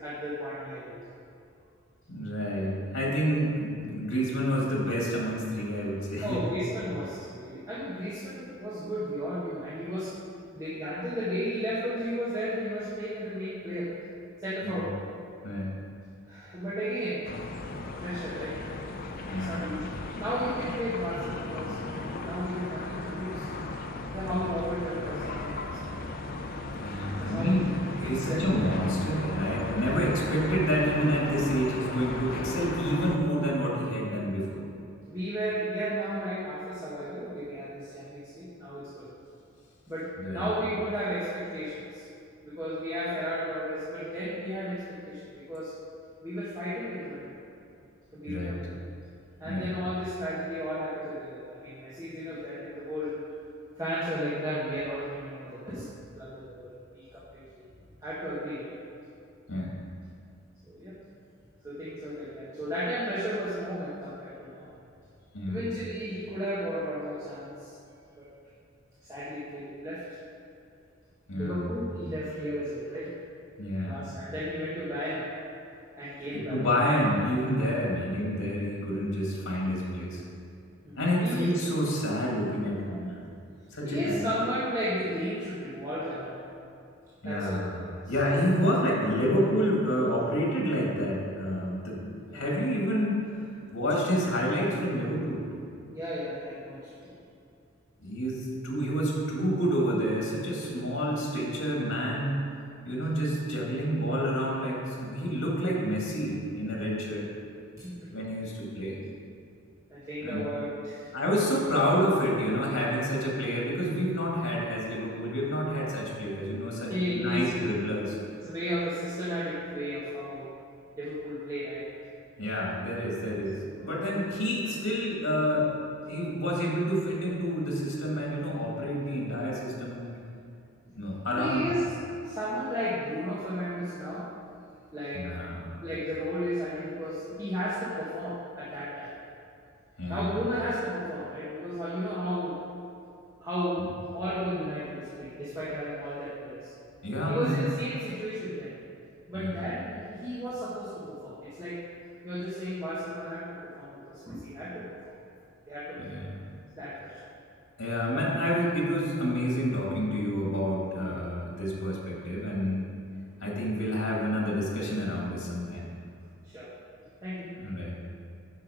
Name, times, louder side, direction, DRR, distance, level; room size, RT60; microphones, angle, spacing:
voice 1, 0.0-1.0 6.2-10.1 10.5-13.9 14.4-15.0 16.3-17.2 18.0-18.6 19.3-21.8 22.2-23.5 24.1-25.8 26.5-26.6 27.2-27.6 28.0-28.7 35.1-39.1 39.9-42.0 42.4-45.7 46.2-47.3 48.1-48.7 49.4-53.2 53.8-55.8 56.1-57.6 58.0-58.8 60.6-60.9 61.6-64.7 65.5-67.7 68.1-68.3 69.0-70.2 71.4-73.1 73.9-75.2 76.0-77.0 80.8-81.5 82.9-83.0 83.8-86.4 87.2-87.6 88.0-88.1 92.3-92.6 95.9-97.2 107.8-108.1 109.9-111.1 116.9-117.6 118.4-120.4 121.0-121.8 123.8-124.1 131.4-134.3 134.9-135.2 135.8-139.1 140.1-142.6 143.4-146.7 147.3-148.7 149.3-151.8 152.2-155.1 155.7-156.1 156.8-157.1 161.0-161.2 166.4-166.7 167.2-167.5, equal, 15° right, -11 dB, 1.4 m, -34 dB
voice 2, 2.1-6.4 14.6-14.8 15.4-15.8 19.3-19.8 24.3-24.5 26.8-27.7 28.1-34.6 40.2-40.4 48.3-48.5 49.4-49.7 59.5-59.7 65.3-65.6 71.3-71.7 73.6-74.2 76.3-80.2 81.0-83.3 83.7-84.3 87.2-87.8 88.1-93.2 93.7-95.4 98.0-102.4 102.8-107.3 108.1-109.0 110.2-110.4 111.1-118.2 122.4-125.7 126.0-130.1 130.9-131.6 135.1-135.8 140.0-140.2 147.0-147.7 149.3-149.6 156.0-156.4 157.8-162.9 163.4-165.9 167.6-168.0, equal, 90° left, -2 dB, 1.9 m, -29 dB
sound 1, 17.2-33.2, left 2 dB, 45° left, 0.5 m, -36 dB
10.0 x 5.9 x 4.9 m, 2.4 s
head